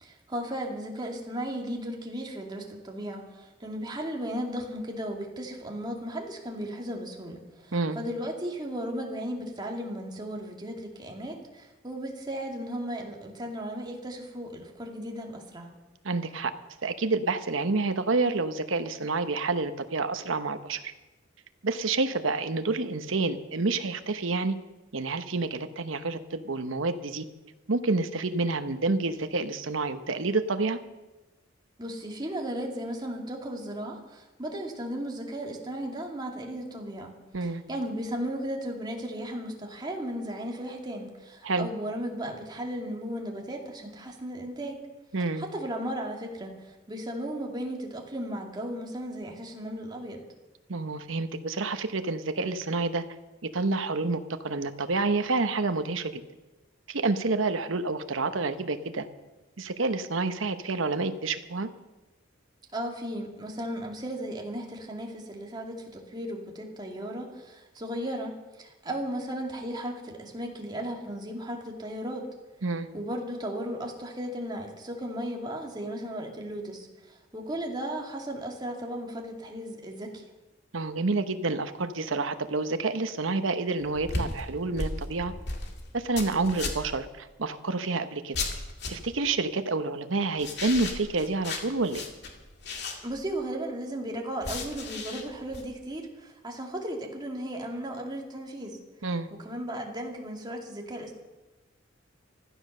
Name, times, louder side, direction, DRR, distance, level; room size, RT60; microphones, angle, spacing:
voice 1, 0.0-15.7 31.8-44.8 45.4-50.2 62.7-72.3 72.9-80.2 93.0-98.8 99.3-101.2, equal, 20° right, 0 dB, 2.4 m, -35 dB
voice 2, 16.0-16.5 16.8-20.9 21.6-24.6 24.9-27.3 27.7-30.8 37.3-37.6 41.4-41.7 45.1-45.4 50.7-53.0 53.4-56.2 56.9-59.1 59.6-61.7 72.6-72.9 80.7-85.3 85.9-88.4 88.9-92.0 99.0-99.3, right 3 dB, 75° right, 9 dB, 1.0 m, -28 dB
sound 1, 83.8-87.0 88.3-89.2 90.4-93.3 94.4-95.6, left 3 dB, 60° left, 2.3 m, -35 dB
15.0 x 13.0 x 6.6 m, 1.1 s
head